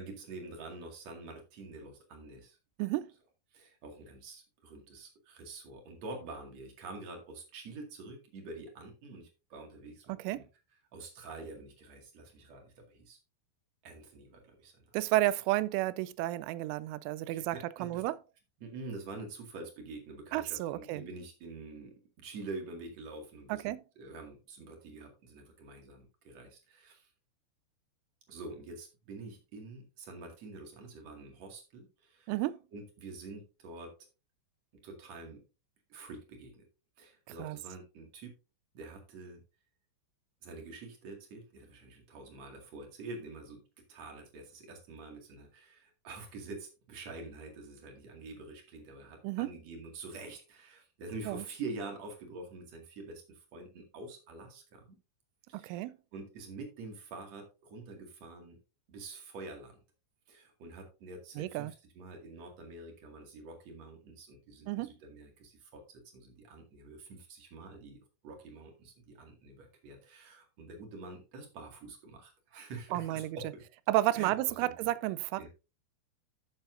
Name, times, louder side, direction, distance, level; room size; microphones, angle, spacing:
voice 1, 0.0-2.6 3.5-10.4 10.9-13.2 13.8-14.9 17.3-18.0 18.6-27.1 28.3-32.3 32.7-33.9 34.8-35.4 35.9-36.6 37.0-38.3 38.7-39.4 40.4-43.6 43.9-55.0 55.5-58.6 58.9-59.8 60.3-73.6 74.1-74.9 75.3-75.5, right 3 dB, 45° right, 2.5 m, -47 dB
voice 2, 10.1-10.4 14.9-18.2 20.3-21.0 23.5-23.8 32.3-32.6 37.4-37.6 49.2-49.5 51.3-51.4 55.5-55.9 61.4-61.7 64.7-64.9 72.9-73.4 73.9-75.5, right 16 dB, 85° right, 3.1 m, -31 dB
13.0 x 7.0 x 2.6 m
omnidirectional pair, 5.5 m